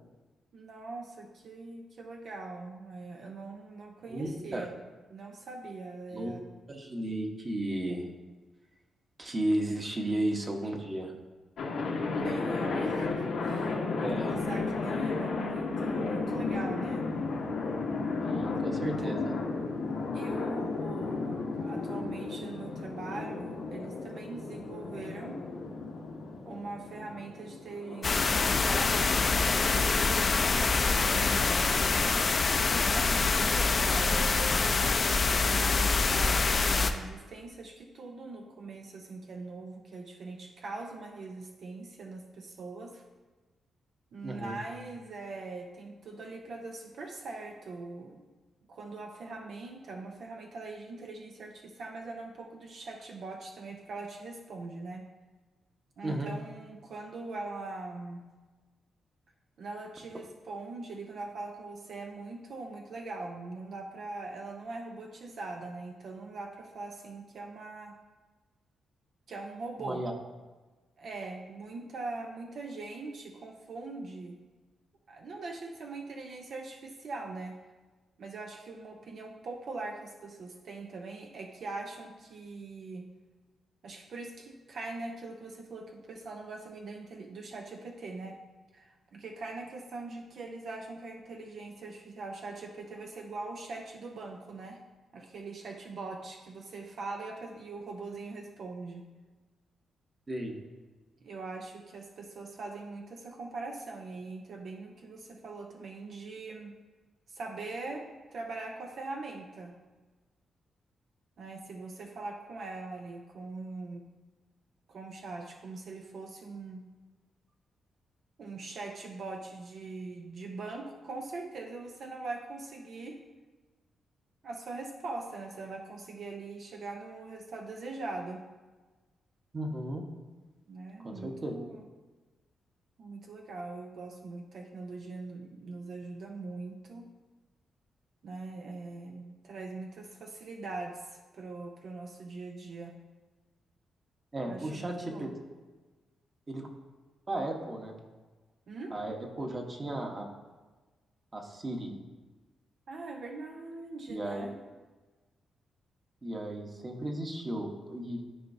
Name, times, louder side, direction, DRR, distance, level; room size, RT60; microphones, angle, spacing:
voice 1, 0.5-4.7 5.1-6.4 12.1-17.0 20.1-25.4 26.4-31.6 32.5-43.0 44.1-48.2 48.7-55.0 56.0-58.2 59.6-67.9 69.3-70.0 71.0-74.4 75.1-77.5 78.2-83.0 83.8-88.4 88.7-94.8 95.1-99.0 101.2-106.7 107.3-109.7 111.4-114.0 114.9-116.8 118.4-123.2 124.4-128.4 130.7-131.9 133.0-137.1 138.2-142.9 144.5-145.3 148.7-148.9 152.9-154.5, right 3 dB, 65° right, 2 dB, 0.7 m, -42 dB
voice 2, 4.1-4.7 6.1-6.3 6.7-8.0 9.2-11.1 14.0-14.3 18.2-19.3 44.2-44.6 56.0-56.3 69.8-70.1 100.3-100.5 129.5-130.0 131.0-131.5 144.3-145.3 146.5-146.7 147.3-147.9 148.9-150.2 151.3-151.9 154.1-154.4 156.2-158.2, right 1 dB, 30° right, 1 dB, 1.2 m, -34 dB
sound 1, 11.6-29.3, left 3 dB, 85° left, 1.1 m, -34 dB
sound 2, 28.0-36.9, left 4 dB, 45° left, 0.5 m, -25 dB
12.5 x 4.6 x 2.7 m, 1.3 s
cardioid pair, 95°, 0 cm